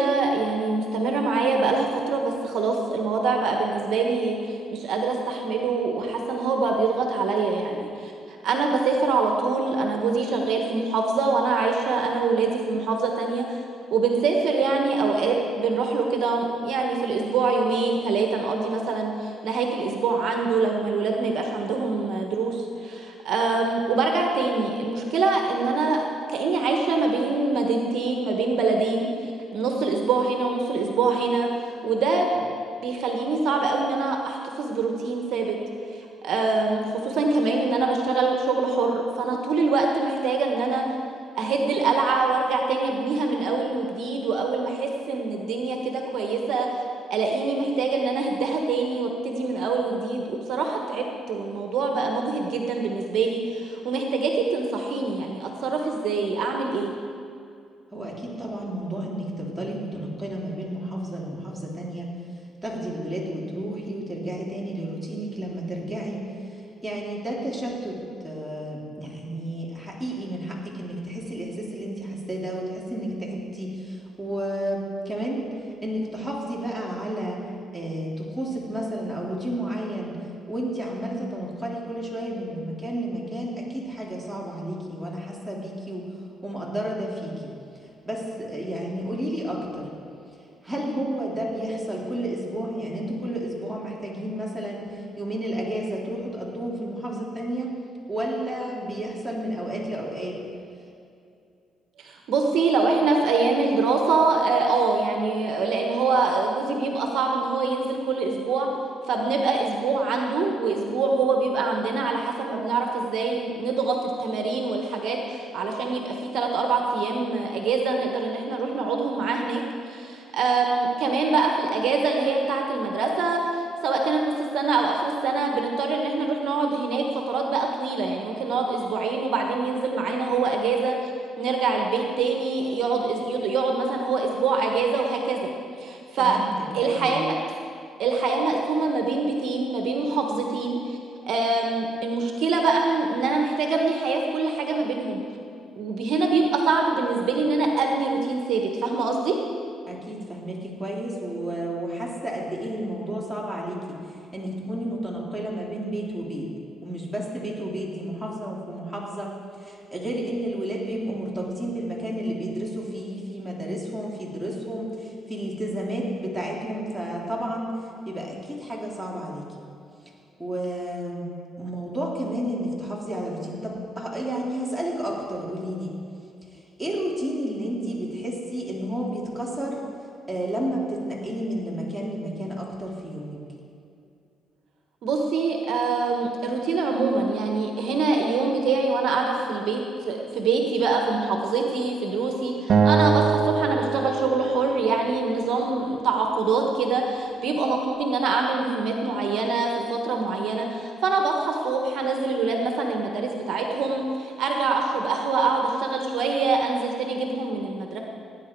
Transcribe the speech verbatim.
يعني مستمرة معايا بقى لها فترة، بس خلاص الموضوع بقى بالنسبة لي مش قادرة أستحمله، وحاسة إن هو بقى بيضغط عليّا يعني. أنا باسافر على طول، أنا جوزي شغال في محافظة وأنا عايشة أنا وولادي في محافظة تانية، وبنسافر يعني أوقات بنروح له كده يعني في الأسبوع يومين ثلاثة نقضّي مثلًا نهاية الأسبوع عنده لمّا الولاد ما يبقاش عندهم دروس. آمم وبارجع تاني، المشكلة إن أنا كإني عايشة ما بين مدينتين، ما بين بلدين، نُص الأسبوع هنا ونُص الأسبوع هنا، وده بيخلّيني صعب أوي إن أنا أحتفظ بروتين ثابت. آمم خصوصًا كمان إن أنا باشتغل شغل حُر، فأنا طول الوقت محتاجة إن أنا أهِد القلعة وأرجع تاني أبنيها من أول وجديد، وأول ما أحس إن الدنيا كده كويسة ألاقيني محتاجة إن أنا أهدّها تاني وأبتدي من أول وجديد، وبصراحة تعبت والموضوع بقى مُجهِد جدًا بالنسبة لي، ومحتاجاكِ تنصحيني يعني أتصرّف إزاي، أعمل إيه؟ هو أكيد طبعًا موضوع إنِّك تفضلي متنقلة ما بين محافظة لمحافظة تانية، تاخدي الولاد وتروحي وترجعي تاني لروتينِك لمّا ترجعي، يعني ده تشتُّت آه، يعني حقيقي من حقِّك إنِّك تحسّي الإحساس اللي أنتِ حاسّاه ده وتحسّي إنِّك تعبتِ، وكمان إنِّك تحافظي بقى على آآ طقوسِك مثلًا أو روتين معيّن وأنتِ عمّالة تتنقّلي كل شوية من مكان لمكان، أكيد حاجة صعبة عليكِ وأنا حاسة بيكِ و ومقدّرة ده فيكِ. بس يعني قولي لي أكتر، هل هو ده بيحصل كل أسبوع؟ يعني أنتم كل أسبوع محتاجين مثلًا يومين الأجازة تروحوا تقضّوهم في المحافظة التانية والّا بيحصل من أوقات لأوقات؟ بُصّي، لو إحنا في أيام الدراسة آآ آه، يعني لإن هو جوزي بيبقى صعب إن هو ينزل كل أسبوع، فبنبقى أسبوع عنده وأسبوع هو بيبقى عندنا على حسب ما بنعرف إزاي نضغط التمارين والحاجات علشان يبقى في ثلاثة، أربعة أيام أجازة نقدر إن إحنا نروح نقعدهم معاه هناك. آمم كمان بقى في الأجازة اللي هي بتاعة المدرسة، سواء كانت نُص السنة أو آخر السنة، بنضطر إن إحنا نروح نقعد هناك فترات بقى طويلة، يعني ممكن نقعد أسبوعين وبعدين ينزل معانا هو أجازة، نرجع البيت تاني يقعد أس يض يقعد مثلًا هو أسبوع أجازة وهكذا. فهمتِك أيوه. فالحياة الحياة مقسومة ما بين بيتين، ما بين محافظتين. آمم المشكلة بقى إن أنا محتاجة أبني حياة في كل حاجة ما بينهم، وب هنا بيبقى صعب بالنسبة لي إن أنا أبني روتين ثابت، فاهمة قصدي؟ أكيد فاهماكِ كويس و وحاسة قد إيه الموضوع صعب عليكِ، إنِّك تكوني متنقلة ما بين بيت وبيت، ومش بس بيت وبيت دي محافظة وفي محافظة، غير إن الولاد بيبقوا مرتبطين بالمكان اللي بيدرسوا فيه، في مدارسهم، في دروسهم، في الالتزامات بتاعتهم، فطبعًا بيبقى أكيد حاجة صعبة عليكِ. و وموضوع كمان إنِّك تحافظي على روتين، طب ه يعني هاسألِك أكتر قولي لي إيه الروتين اللي أنتِ بتحسي إن هو بيتكسر آآ لمّا بتتنقلي من مكان لمكان أكتر في يومِك؟ بُصّي، آمم الروتين عمومًا، يعني هنا اليوم بتاعي وأنا قاعدة في البيت في بيتي بقى، في محافظتي، في دروسي، أنا باصحى الصبح أنا باشتغل شغل حُر يعني نظام تعاقدات كده، بيبقى مطلوب إن أنا أعمل مهمات معيّنة في فترة معيّنة، فأنا باصحى الصبح أنزّل الولاد مثلًا المدارس بتاعتهم، أرجع أشرب قهوة، أقعد أشتغل شوية، أنزل تاني أجيبهم من المدرسة.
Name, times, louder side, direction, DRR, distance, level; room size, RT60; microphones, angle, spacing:
voice 1, 0.0-8.1 8.4-13.6 13.9-32.5 32.8-35.5 36.2-40.8 41.3-46.7 47.1-56.9 102.0-108.7 109.1-131.1 131.4-135.5 135.8-136.4 136.7-137.3 138.0-141.0 141.3-145.2 145.7-149.4 185.0-208.0, right 4 dB, 75° right, 2 dB, 1.4 m, -24 dB
voice 2, 57.9-62.1 62.6-77.5 77.7-80.2 80.5-86.0 86.4-87.5 88.0-89.9 90.6-97.7 98.1-100.4 136.2-136.5 136.8-137.2 149.9-154.0 154.3-156.5 156.8-159.3 159.6-167.8 168.0-169.5 170.4-171.3 171.6-175.9 176.8-179.8 180.3-183.4, right 1 dB, 10° right, -4 dB, 3.4 m, -31 dB
Acoustic guitar, 192.7-195.9, right 5 dB, 55° right, 0.7 m, -24 dB
18.0 x 10.0 x 4.7 m, 2.4 s
cardioid pair, 90°, 0 cm